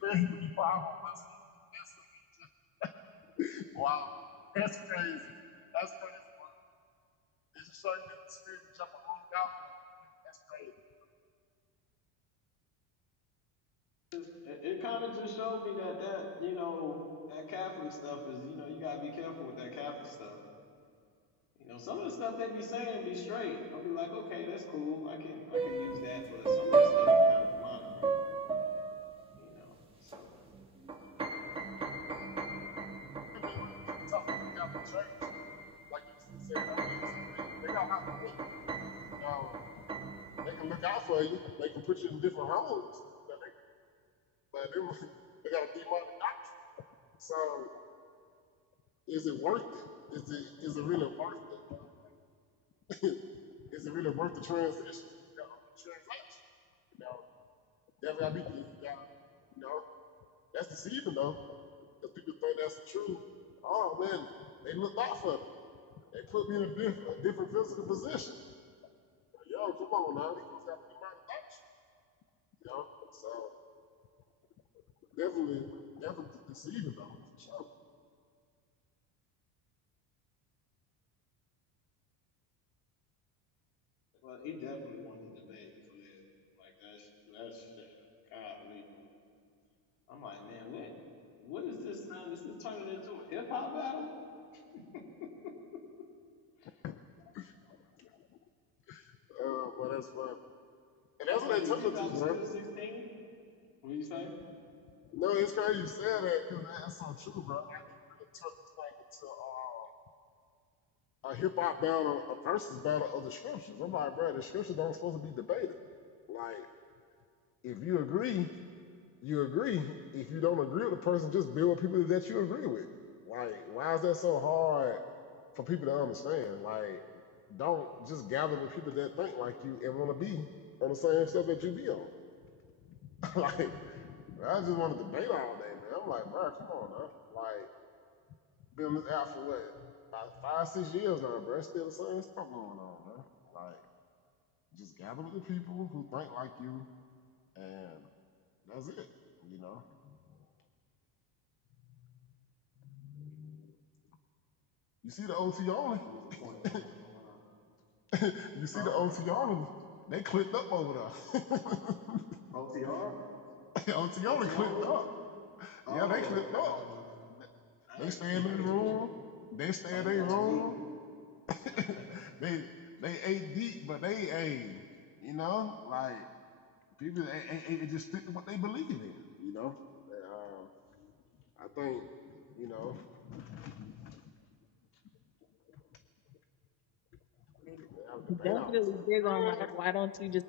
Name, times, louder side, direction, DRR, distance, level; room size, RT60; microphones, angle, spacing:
voice 1, 0.0-1.1 1.7-1.8 2.1-2.2 2.8-2.9 3.4-4.2 4.5-5.2 5.7-6.5 7.5-9.5 10.5-10.7 33.4-33.7 34.1-34.2 34.5-35.1 35.9-36.0 36.5-38.3 39.1-39.5 40.4-42.8 43.3-43.5 44.5-45.1 45.4-46.4 47.2-47.7 49.1-49.8 50.1-51.9 52.9-53.2 53.7-55.0 55.4-55.6 55.8-56.4 57.0-57.2 58.0-59.0 59.6-59.8 60.5-61.4 62.4-63.2 63.6-64.3 64.6-65.5 66.1-68.3 69.4-71.6 72.6-72.9 73.1-73.6 75.2-77.6 96.8-97.0 97.3-97.5 98.0-98.1 98.9-100.4 101.2-102.3 105.1-107.8 108.4-108.5 108.8-108.9 109.2-109.9 111.2-115.7 116.3-116.7 117.6-118.5 119.2-122.9 123.3-125.0 125.5-127.1 127.5-130.5 130.8-132.1 133.2-137.7 138.8-139.7 140.1-143.8 144.7-146.9 147.6-148.0 148.7-149.1 149.4-149.8 152.9-153.7 155.0-156.1 156.3-156.8 158.1-159.7 160.1-162.3 163.7-165.0 165.6-166.8 167.3-167.5 168.0-169.1 169.5-170.7 171.5-172.7 173.0-174.8 175.2-176.2 177.0-179.8 180.1-180.7 181.6-182.1 182.6-184.2 187.7-188.7, left 10 dB, 30° left, 10 dB, 0.5 m, -35 dB
voice 2, 14.1-20.4 21.6-28.1 29.4-30.4 84.2-86.3 86.6-87.9 88.3-89.1 90.1-90.9 91.4-94.1 94.5-95.8 96.6-96.7 101.3-103.1 103.8-104.3 156.1-157.4 158.7-158.9 162.5-163.1 164.3-164.9 165.9-167.1 167.9-168.9 169.9-170.7 171.7-172.0, left 5 dB, 70° left, 1 dB, 3.8 m, -40 dB
sound 1, 25.5-26.1 26.4-29.4 30.1-30.2 30.5-35.9 36.3-40.7, right 3 dB, 15° right, 1.4 m, -33 dB
voice 3, 188.3-190.4, left 15 dB, 85° left, 14 dB, 0.9 m, -32 dB
28.0 x 21.5 x 5.8 m, 2.1 s
cardioid pair, 180°, 42 cm